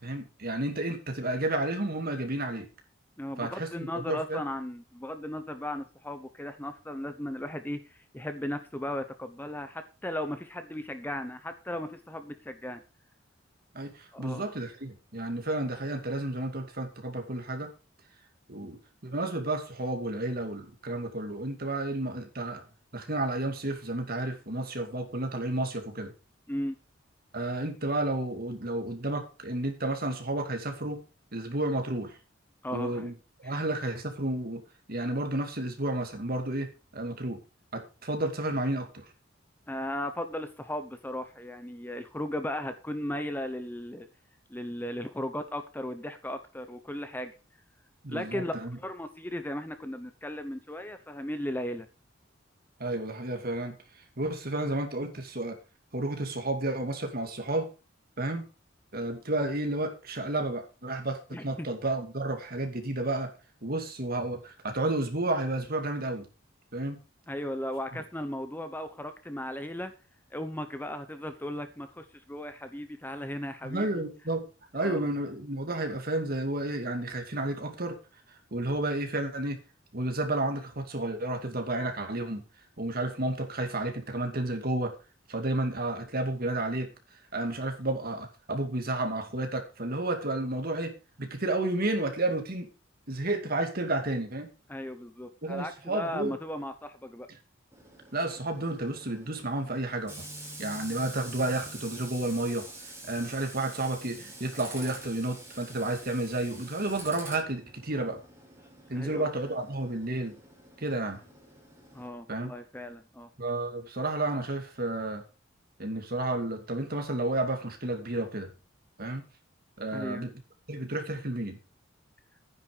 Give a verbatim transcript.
فاهم؟ يعني انت انت تبقى ايجابي عليهم وهم ايجابيين عليك، هو بغض فهتحس ان الموضوع النظر اصلا فاهم. عن بغض النظر بقى عن الصحاب وكده، احنا اصلا لازم ان الواحد ايه يحب نفسه بقى ويتقبلها، حتى لو مفيش حد بيشجعنا، حتى لو مفيش صحاب بتشجعنا. اي اه. بالظبط، ده حقيقة يعني فعلا، ده حقيقة. انت لازم زي ما انت قلت فعلا تتقبل كل حاجة. وبمناسبة بقى الصحاب والعيلة والكلام ده كله، انت بقى ايه الم... انت داخلين على ايام صيف زي ما انت عارف، ومصيف بقى، وكلنا طالعين مصيف وكده. امم. آه انت بقى لو لو قدامك ان انت مثلا صحابك هيسافروا اسبوع مطروح، اه. واهلك هيسافروا يعني برضو نفس الاسبوع مثلا برضو ايه آه، مطروح، هتفضل تسافر مع مين اكتر؟ آه، افضل الصحاب بصراحة، يعني الخروجه بقى هتكون مايلة لل... لل... للخروجات اكتر والضحك اكتر وكل حاجة. لكن لو بالظبط يعني. قرار مصيري زي ما احنا كنا بنتكلم من شوية فهميل للعيلة. ايوه ده حقيقة فعلا. بص فعلا زي ما انت قلت، السؤال خروجة الصحاب دي او مصيف مع الصحاب، فاهم؟ آه، بتبقى ايه اللي هو شقلبة بقى، رايح بقى تتنطط بقى وتجرب حاجات جديدة بقى. وبص وه- هتقعدوا اسبوع، هيبقى اسبوع جامد قوي، فاهم؟ ايوه، لا وعكسنا الموضوع بقى وخرجت مع العيلة، امك بقى هتفضل تقول لك ما تخشش جوه يا حبيبي، تعالى هنا يا حبيبي. ايوه بالظبط، ايوه اه. من- الموضوع هيبقى فاهم زي هو ايه يعني، خايفين عليك اكتر. واللي هو بقى ايه فعلا ايه، وبالذات بقى لو عندك اخوات صغيره هتفضل بقى عينك عليهم. ومش عارف مامتك خايفه عليك انت كمان تنزل جوه، فدايما آه، هتلاقي ابوك بينادي عليك. آه، مش عارف بابا آه، ابوك بيزعق مع اخواتك، فاللي هو تبقى الموضوع ايه بالكتير قوي يومين، وهتلاقي الروتين زهقت فعايز ترجع تاني، فاهم؟ ايوه بالظبط، لكن على عكس الصحاب بقى اما دول، تبقى مع صاحبك بقى. لا الصحاب دول انت بص بتدوس معاهم في اي حاجه بقى. يعني بقى تاخدوا بقى يخت تنزلوا جوه الميه. آه مش عارف واحد صاحبك ي- يطلع فوق اليخت وينط، فانت تبقى عايز تعمل زيه، بتقعدوا بقى تجربوا حاجات كت- كتيره بقى. تنزلوا بقى ايوه. تقعدوا على القهوه بالليل كده يعني، اه فاهم؟ والله فعلا اه. فبصراحه لا انا شايف آه ان بصراحه ال- طب انت مثلا لو وقع بقى في مشكله كبيره وكده، فاهم؟ آه ايوه. بت- بتروح تحكي لمين؟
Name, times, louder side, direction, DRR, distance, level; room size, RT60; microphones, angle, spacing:
voice 1, 0.0-2.7 3.4-4.4 13.7-17.7 18.5-22.6 22.9-26.1 27.3-31.0 31.3-32.2 32.7-33.1 33.4-34.6 34.9-37.4 37.7-39.1 48.0-48.8 52.8-53.8 54.2-55.6 55.9-57.7 58.2-58.5 58.9-63.3 63.6-66.2 66.7-67.0 73.6-74.5 74.7-78.0 78.5-79.6 79.9-82.4 82.8-85.0 85.3-86.9 87.3-90.9 91.2-92.7 93.1-94.5 95.4-96.4 98.1-100.2 100.6-102.7 103.0-108.2 108.9-110.4 110.8-111.2 112.3-112.5 113.4-115.2 115.8-118.5 119.0-119.3 119.8-120.3 120.7-121.6, right 2 dB, 50° right, 5 dB, 2.6 m, -31 dB
voice 2, 3.2-12.8 14.1-14.4 18.6-18.7 26.5-26.8 32.6-33.1 33.4-33.6 39.7-44.1 44.5-47.3 48.1-51.9 61.3-61.7 67.3-69.9 70.3-74.0 74.8-75.0 94.7-97.3 108.9-109.3 111.9-113.3 119.9-120.3, left 1 dB, 10° left, 9 dB, 0.9 m, -36 dB
Tools, 97.7-112.1, right 2 dB, 15° right, 6.9 m, -47 dB
10.5 x 9.9 x 5.1 m, 0.31 s
head